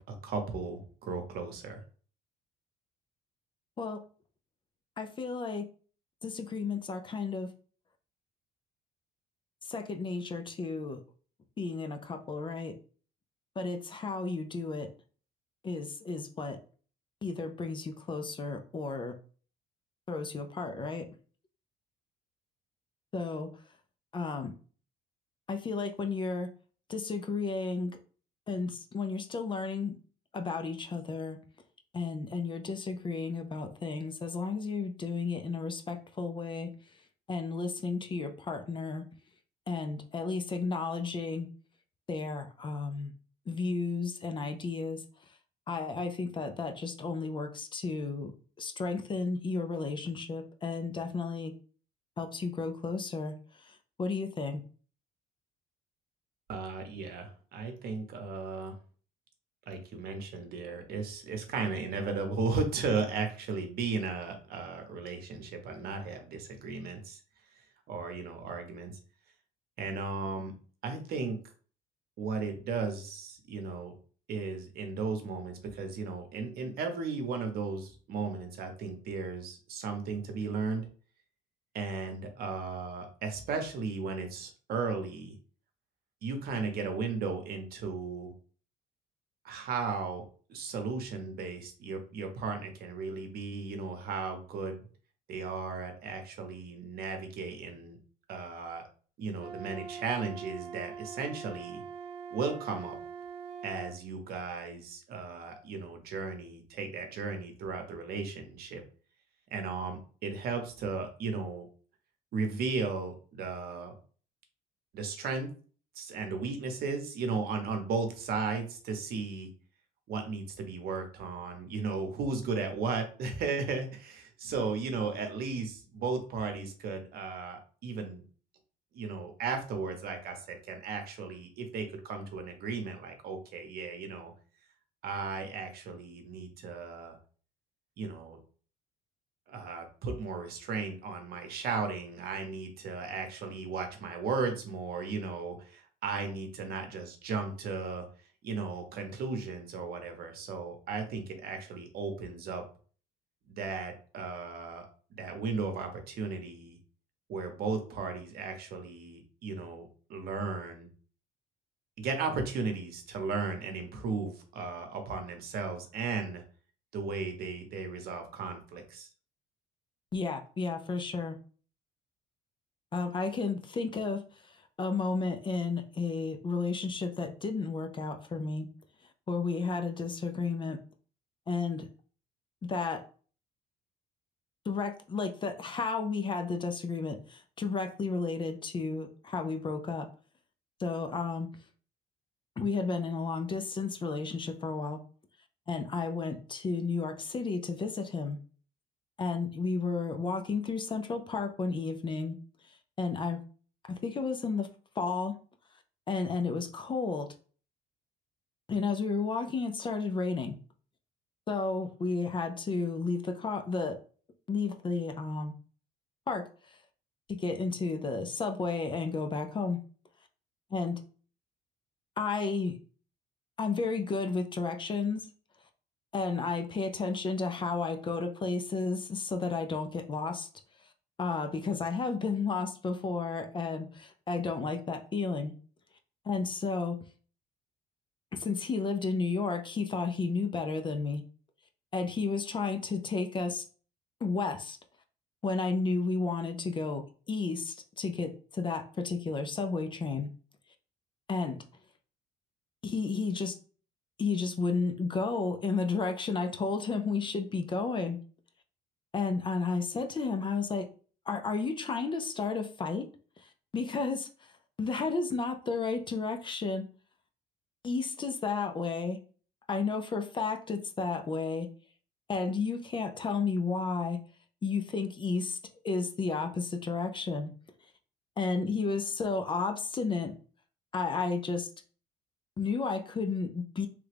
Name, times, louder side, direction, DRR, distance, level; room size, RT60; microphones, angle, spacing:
voice 1, 0.1-1.8 56.5-58.8 59.7-67.2 67.9-68.9 69.8-70.5 70.8-71.4 72.2-73.9 74.3-80.9 81.7-85.4 86.2-88.3 89.4-90.2 90.5-94.8 95.3-98.0 98.3-98.8 99.2-101.8 102.3-103.0 103.6-108.8 109.5-111.7 112.3-113.9 114.9-115.5 115.9-119.5 120.1-128.2 128.9-134.3 135.0-137.2 138.0-138.4 139.5-148.1 148.4-152.6 153.5-154.9 155.1-156.8 157.3-160.9 162.0-166.4 166.9-169.1, right 4 dB, 65° right, 6 dB, 0.9 m, -35 dB
voice 2, 5.0-5.7 6.2-7.5 9.7-11.0 11.6-12.7 13.6-14.9 15.6-16.6 17.2-19.2 20.1-21.0 23.1-23.5 24.1-24.5 25.5-26.5 26.9-28.0 28.5-30.0 30.3-31.4 31.9-36.7 37.3-39.1 39.7-41.5 42.1-43.1 43.5-45.0 45.7-48.3 48.6-51.5 52.2-53.3 53.6-54.6 170.1-171.4 172.9-174.2 174.8-178.7 179.3-180.8 181.5-181.9 182.6-183.0 184.7-190.1 190.8-191.5 192.6-195.0 195.7-198.4 199.2-202.4 203.0-203.4 203.9-204.7 205.0-205.4 206.1-207.3 208.7-210.6 211.5-214.0 214.5-215.5 216.3-216.4 217.3-219.8 220.7-221.0 222.2-222.8 223.6-225.3 226.1-230.5 231.2-235.6 236.3-237.0 238.3-241.2 241.9-243.6 244.2-244.8 245.4-250.3 251.3-251.6 252.8-253.6 254.2-258.2 259.1-260.9 261.3-263.1 263.7-264.3 264.8-266.8 267.8-269.2 269.7-271.7 272.3-274.2 274.6-275.6 275.8-277.5 278.4-280.3 280.9-281.7 282.6-283.9, left 4 dB, 30° left, 7 dB, 0.5 m, -32 dB
Wind instrument woodwind instrument, 99.4-104.0, right 7 dB, 90° right, 0.6 m, -43 dB
3.2 x 2.3 x 3.4 m, 0.40 s
cardioid pair, 110°, 17 cm